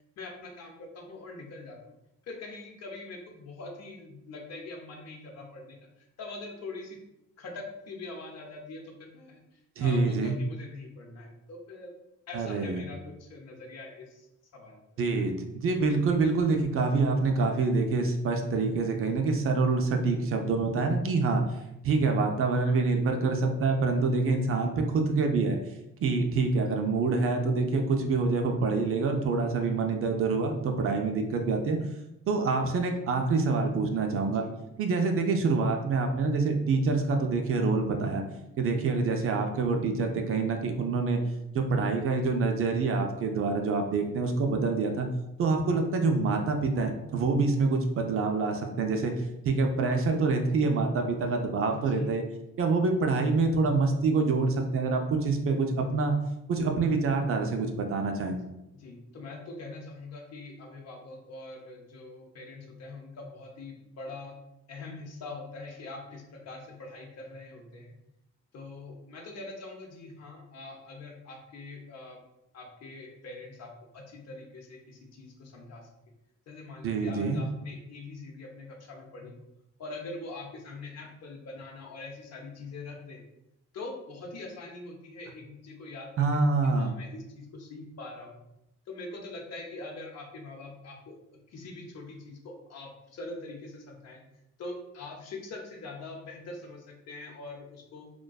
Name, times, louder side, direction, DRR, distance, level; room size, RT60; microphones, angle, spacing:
voice 1, 0.2-1.8 2.2-5.8 6.2-7.0 7.4-11.9 12.3-14.3 14.5-14.8 34.3-34.6 51.7-52.1 58.7-64.4 64.7-68.0 68.5-72.2 72.5-75.9 76.5-79.4 79.8-83.2 83.7-86.4 86.7-88.4 88.9-94.2 94.6-98.1, left 3 dB, 60° left, 1 dB, 0.6 m, -43 dB
voice 2, 9.8-10.4 12.3-12.8 15.0-21.4 21.8-25.6 26.0-31.8 32.3-34.5 34.8-38.2 38.6-41.2 41.5-45.1 45.4-49.1 49.4-52.2 52.6-56.2 56.5-58.4 76.8-77.4 86.2-86.9, right 3 dB, 50° right, 4 dB, 0.4 m, -26 dB
2.5 x 2.2 x 2.2 m, 0.87 s
cardioid pair, 90°, 30 cm